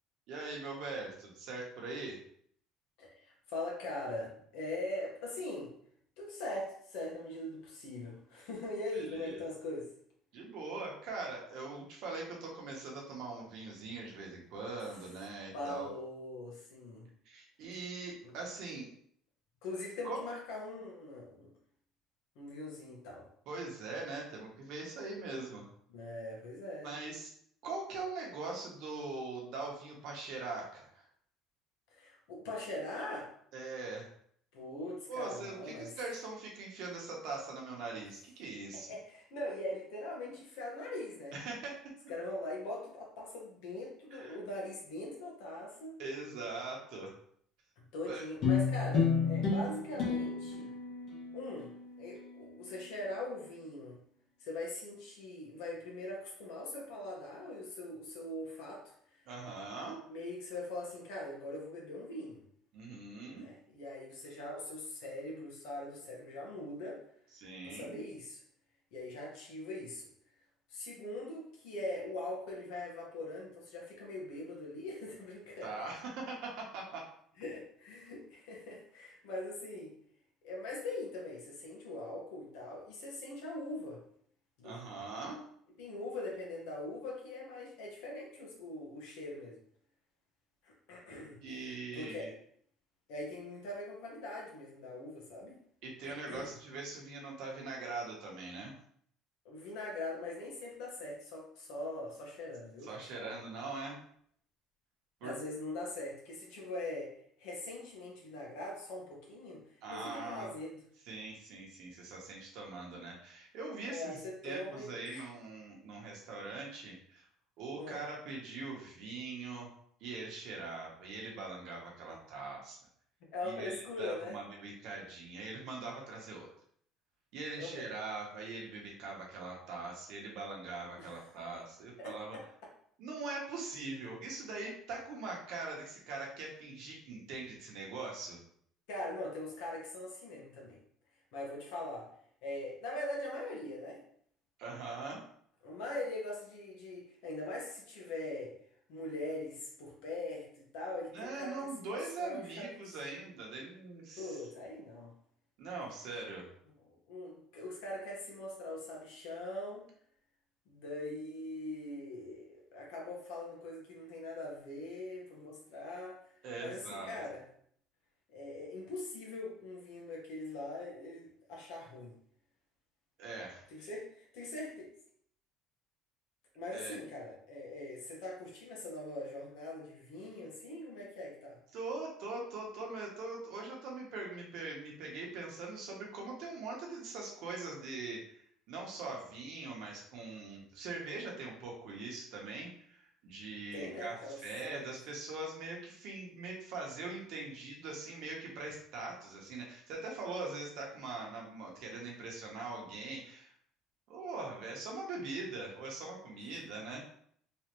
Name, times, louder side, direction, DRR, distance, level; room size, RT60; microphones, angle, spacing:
voice 1, 0.3-2.2 8.9-9.4 10.3-15.9 17.2-18.9 20.0-20.3 23.5-25.7 26.8-27.3 27.6-31.0 33.5-34.1 35.1-38.9 41.3-41.7 44.1-44.4 46.0-47.2 48.1-48.2 59.3-60.0 62.7-63.5 67.3-68.0 75.6-77.0 84.6-85.4 91.4-92.3 95.8-98.7 102.8-104.0 105.2-105.4 109.8-110.5 111.0-117.3 117.6-119.7 120.0-122.8 123.4-126.5 127.3-132.4 133.0-138.4 144.6-145.2 151.1-154.4 155.6-156.5 166.4-167.1 173.2-173.9 176.7-177.0 181.7-188.4 188.7-203.5 204.1-207.0, right 3 dB, 55° right, -1 dB, 1.1 m, -42 dB
voice 2, 3.0-5.7 6.2-9.9 15.5-17.1 18.2-18.4 19.6-21.5 22.3-23.3 25.9-26.9 31.9-33.3 34.5-35.9 38.9-41.4 42.1-46.0 47.8-50.7 51.3-51.7 52.0-54.0 54.4-58.9 60.0-62.4 63.3-67.0 67.6-68.4 68.9-70.1 70.7-75.7 77.4-79.9 80.4-84.0 84.6-85.0 85.8-89.6 90.6-91.4 91.9-92.3 93.1-95.6 96.0-96.5 99.4-103.4 105.2-107.1 107.4-109.6 109.9-110.8 113.9-115.2 117.8-118.0 123.2-124.4 127.6-127.9 131.0-131.2 132.0-132.4 138.9-140.8 141.3-142.1 142.4-144.0 145.6-148.5 148.9-152.7 154.2-155.1 156.9-159.9 160.7-166.2 166.6-167.4 168.3-172.1 173.7-174.9 176.5-181.6 193.5-194.4 194.6-194.9, left 2 dB, 85° left, -2 dB, 1.3 m, -42 dB
sound 1, 48.4-53.0, left 5 dB, 40° left, 1.3 m, -33 dB
3.5 x 3.2 x 3.0 m, 0.63 s
cardioid pair, 180°, 0 cm